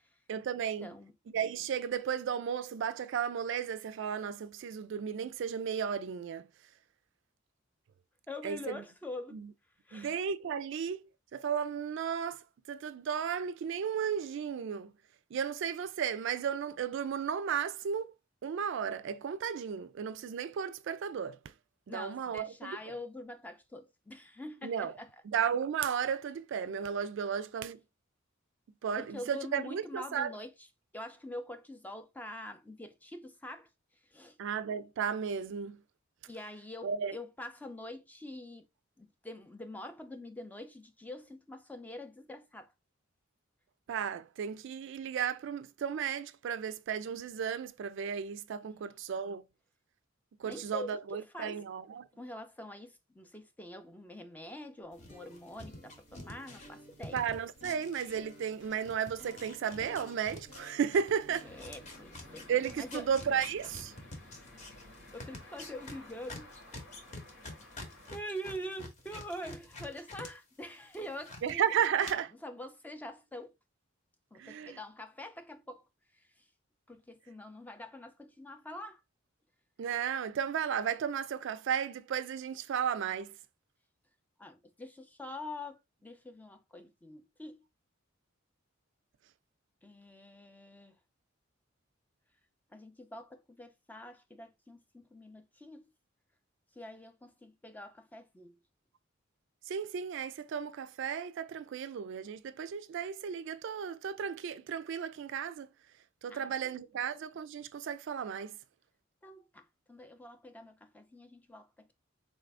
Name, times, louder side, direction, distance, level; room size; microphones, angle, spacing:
voice 1, 0.3-0.9 1.3-6.4 8.4-8.8 9.3-9.5 9.9-11.0 11.3-14.9 15.3-18.1 18.4-21.4 21.9-23.0 24.6-24.9 25.3-27.8 28.8-30.3 34.4-35.8 36.8-37.2 43.9-49.4 50.4-52.1 57.1-61.5 62.5-63.9 71.4-72.3 74.4-74.8 79.8-83.4 99.7-105.7 106.2-108.6, right 7 dB, 60° right, 0.3 m, -34 dB
voice 2, 0.8-1.1 8.3-9.4 9.8-10.1 21.9-25.2 29.0-30.7 30.9-33.7 34.1-34.4 36.3-38.7 39.0-42.7 48.7-48.8 50.4-51.6 52.2-57.2 61.4-62.5 62.8-63.0 65.1-66.5 68.1-71.6 72.4-73.5 74.3-75.8 76.1-76.5 76.9-79.0 84.4-87.6 89.8-91.0 92.7-95.8 96.7-98.6 106.3-106.5 109.2-111.9, left 1 dB, 10° left, 0.4 m, -45 dB
sound 1, 54.8-64.9, equal, 75° left, 1.3 m, -57 dB
sound 2, 55.0-58.6 58.8-70.3 70.6-71.5 72.0-72.1, left 2 dB, 35° left, 0.8 m, -47 dB
sound 3, 61.4-68.2, left 1 dB, 90° left, 1.7 m, -53 dB
4.0 x 2.5 x 3.2 m
head